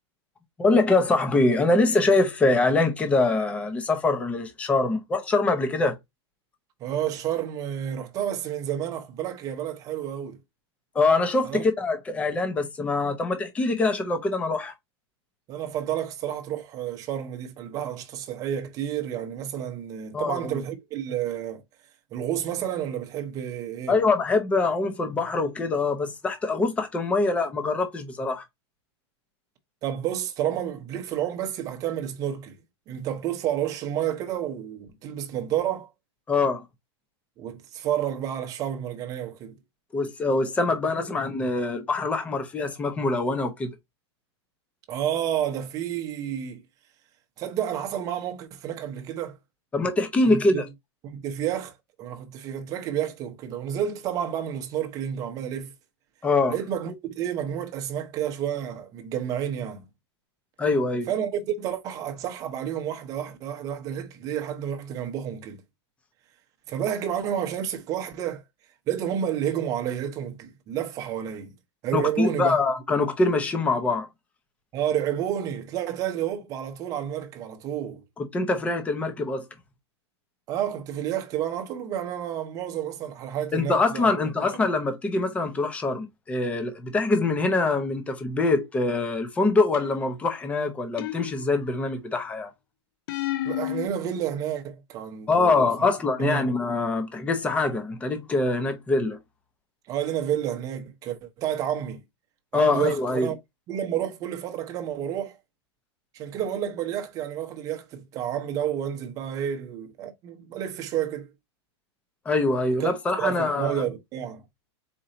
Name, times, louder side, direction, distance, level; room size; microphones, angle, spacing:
voice 1, 0.6-6.0 10.9-14.7 20.1-20.4 23.9-28.4 36.3-36.6 39.9-43.7 49.7-50.6 56.2-56.5 60.6-61.1 71.9-74.1 78.2-79.4 83.5-92.5 95.3-99.2 102.5-103.3 112.3-113.8, left 3 dB, 10° left, 0.6 m, -24 dB
voice 2, 6.8-10.4 11.4-11.7 15.5-21.6 22.1-24.0 29.8-32.6 32.9-35.9 37.4-39.6 44.9-46.6 47.4-49.4 50.2-50.6 51.0-55.7 56.5-59.9 61.1-65.6 66.7-68.4 68.9-71.5 71.8-72.6 74.7-78.0 80.5-84.2 84.4-84.5 93.4-95.7 96.2-96.4 99.9-102.0 102.5-103.4 103.7-105.4 106.1-111.3 112.8-112.9 113.2-114.4, right 10 dB, 25° right, 0.8 m, -30 dB
sound 1, 89.7-90.2 91.0-91.9 93.1-93.9, left 14 dB, 50° left, 0.6 m, -31 dB
4.4 x 2.7 x 3.8 m
supercardioid pair, 165°, 15 cm